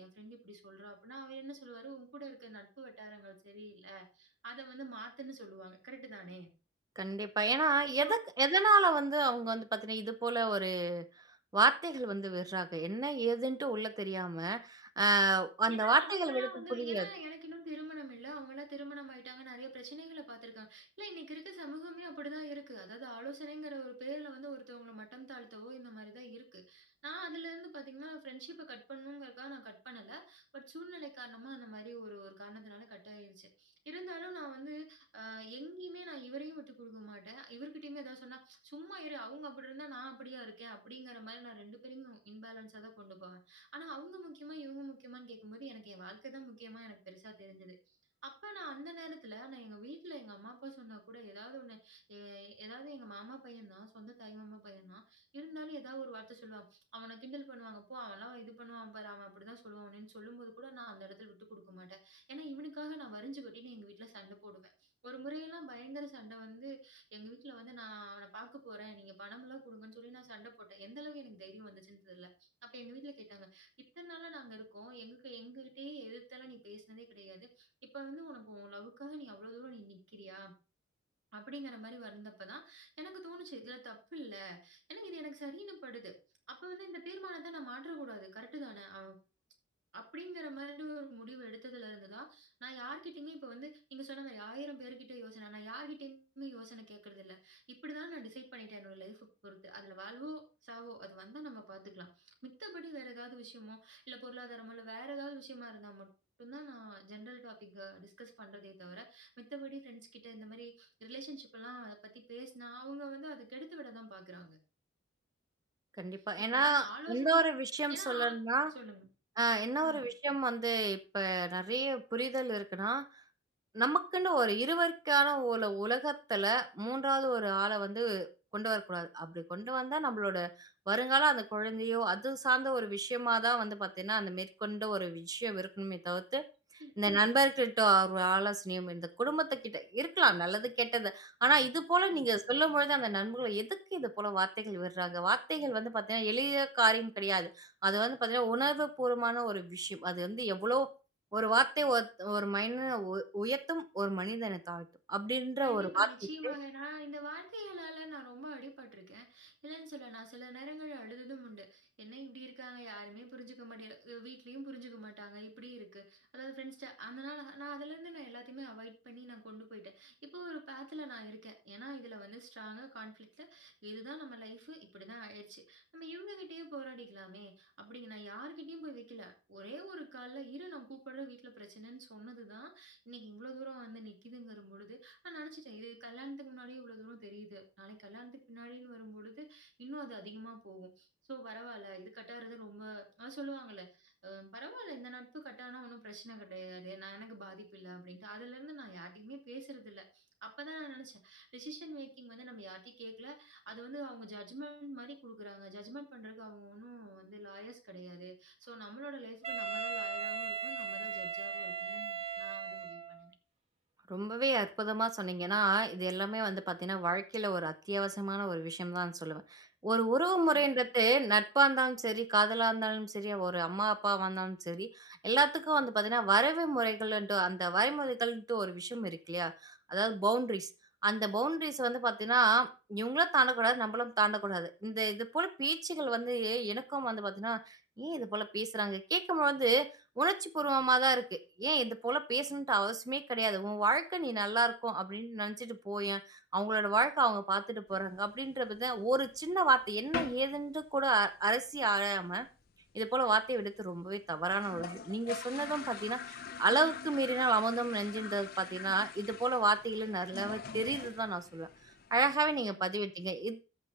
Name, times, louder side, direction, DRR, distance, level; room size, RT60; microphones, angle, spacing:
voice 1, 0.0-6.5 8.0-8.2 15.7-47.8 48.2-73.7 74.0-77.7 77.9-80.5 81.3-86.1 86.5-89.2 89.9-106.1 106.4-114.6 116.2-117.4 117.9-118.3 118.7-119.1 119.8-120.1 136.8-136.9 142.1-142.3 155.6-213.3 220.5-220.9 262.7-263.0, right 2 dB, 85° right, 3 dB, 2.7 m, -47 dB
voice 2, 7.0-11.0 11.5-17.1 116.0-118.7 119.4-123.0 123.7-136.4 137.0-150.9 151.3-156.1 156.4-156.5 214.1-230.7 231.0-239.9 240.2-252.5 252.9-261.7 262.1-263.6, right 3 dB, 20° right, 12 dB, 0.7 m, -31 dB
Wind instrument woodwind instrument, 209.4-213.3, right 6 dB, 35° right, 1.4 m, -38 dB
sound 1, 247.9-249.0 249.4-249.5 249.7-249.8 250.1-250.6 250.8-250.9 251.2-251.3 251.6-252.1 252.4-252.5 252.7-252.8 253.0-253.1 253.6-253.7 254.0-254.1 254.4-262.6, left 5 dB, 55° left, 0.6 m, -43 dB
14.0 x 5.6 x 4.2 m, 0.32 s
head